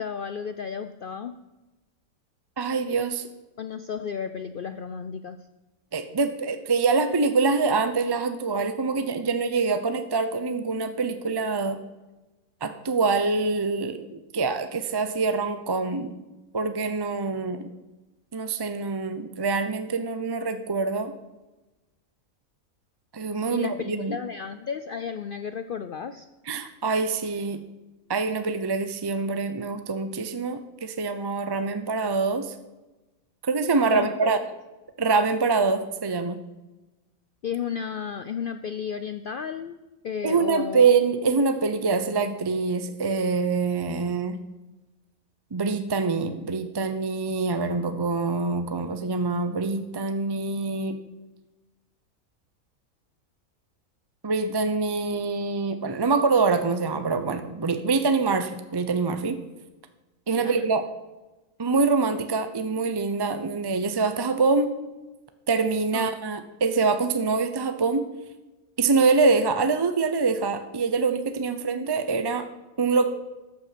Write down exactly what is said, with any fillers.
¿O algo que te haya gustado? Ay, Dios. ¿O no sos de ver películas románticas? Eh, de- veía las películas de antes, las actuales, como que ya, ya no llegué a conectar con ninguna película actual que, ha- que sea así de rom-com, porque no, no sé, no, realmente no, no recuerdo. Eh, ¿Y bueno, las no, películas de antes, hay alguna que recordás? ay, sí, hay una película que siempre me gustó muchísimo que se llamaba Ramen para dos. Creo que se llama Ramen ¿Cómo? para, Ramen para dos, se llama. ¿Es una, es una peli oriental? Es Eh, una o peli, es una peli que hace la actriz eh, Brittany. Brittany, a ver un poco, ¿cómo se llama? Brittany. Brittany. Bueno, no me acuerdo ahora cómo se llama, pero bueno, Bri- Brittany Murphy. Brittany Murphy. Es una película muy romántica y muy linda, donde ella se va hasta Japón, ah, termina, eh, se va con su novio hasta Japón. Y su novio le deja, a los dos días le deja, y ella lo único que tenía enfrente era un, lo-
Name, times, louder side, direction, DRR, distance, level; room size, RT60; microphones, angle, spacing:
voice 1, 0.0-1.4 3.6-5.4 23.5-26.3 33.9-34.4 37.4-39.8 40.0-40.9 60.4-60.6 65.9-66.1, left 7 dB, 75° left, 10 dB, 0.5 m, -33 dB
voice 2, 2.6-3.3 5.9-11.8 12.6-16.1 16.5-17.7 18.3-21.1 23.1-24.1 26.5-27.6 28.1-32.5 33.4-34.4 35.0-36.4 40.2-44.4 45.5-51.0 54.2-59.4 60.3-60.8 61.6-64.7 65.5-68.1 68.8-72.5 72.8-73.1, right 4 dB, 30° right, 9 dB, 0.4 m, -25 dB
14.0 x 8.2 x 5.9 m, 1.1 s
omnidirectional pair, 1.5 m